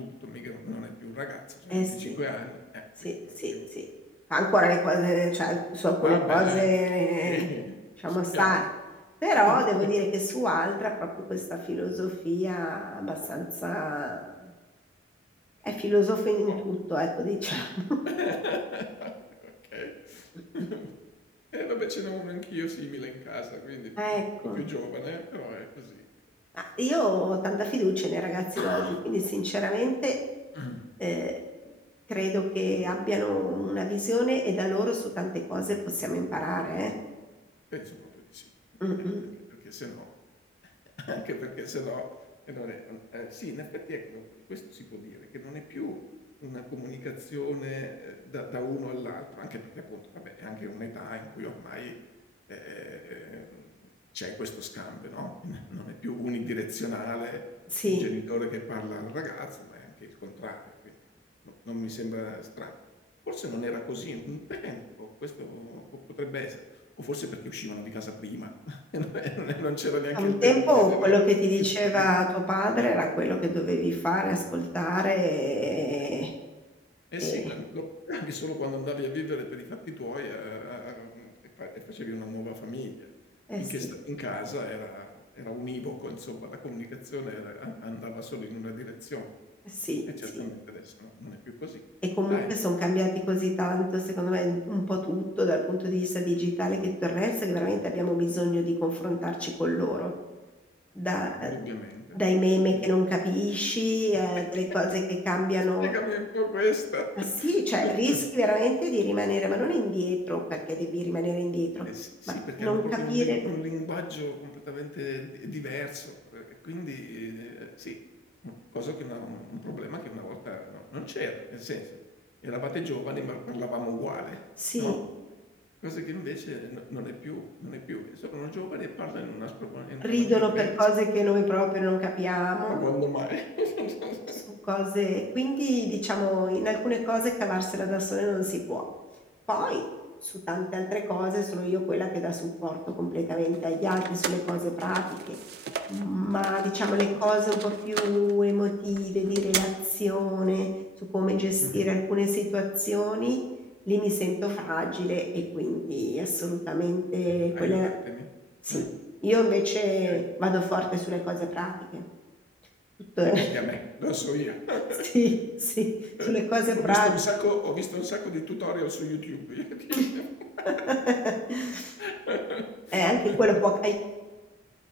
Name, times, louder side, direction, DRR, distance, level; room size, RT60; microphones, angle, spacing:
voice 1, 0.0-3.7 6.0-6.7 7.2-7.8 8.1-8.5 9.5-9.9 16.5-16.6 18.1-19.1 19.4-20.9 21.5-26.0 28.5-29.0 30.6-30.8 37.7-38.4 39.6-40.1 41.1-42.1 42.5-44.2 44.5-46.0 46.4-51.9 52.5-53.7 54.1-57.4 57.8-60.9 61.4-62.7 63.3-66.7 67.0-71.1 71.6-72.3 72.8-72.9 77.1-83.1 83.6-89.3 90.2-91.8 92.3-92.5 101.4-102.2 102.7-102.9 104.1-104.4 105.8-107.1 107.4-107.5 107.8-108.2 111.8-118.0 118.4-122.0 122.4-124.4 124.8-125.0 125.8-130.7 132.7-134.4 147.1-147.2 151.6-151.9 157.5-158.3 158.7-158.9 160.1-160.2 163.2-165.1 166.2-166.3 166.7-170.2 170.6-170.7 172.0-173.6, left 2 dB, 60° left, 5 dB, 0.6 m, -35 dB
voice 2, 1.7-2.2 3.0-3.9 4.3-7.5 8.0-8.6 9.2-10.1 10.3-14.2 15.6-18.0 24.0-24.6 26.5-30.2 31.0-31.4 32.1-36.9 38.8-39.2 57.7-58.0 70.2-76.3 77.2-77.5 83.5-83.9 89.7-90.0 90.3-90.4 92.2-100.1 100.9-101.6 102.1-105.9 107.4-111.8 112.3-112.8 113.1-113.4 124.6-125.0 130.0-132.8 134.7-138.8 139.5-139.8 140.2-145.4 145.9-150.7 151.1-153.4 153.9-157.9 158.6-158.8 159.2-162.0 163.2-163.4 165.1-165.3 165.6-167.1 169.9-170.1 170.6-171.9 172.9-173.9, left 1 dB, 10° left, 0 dB, 0.8 m, -27 dB
sound 1, 143.4-146.0 146.3-149.6, right 6 dB, 55° right, 0.4 m, -35 dB
10.5 x 5.1 x 2.5 m, 1.2 s
head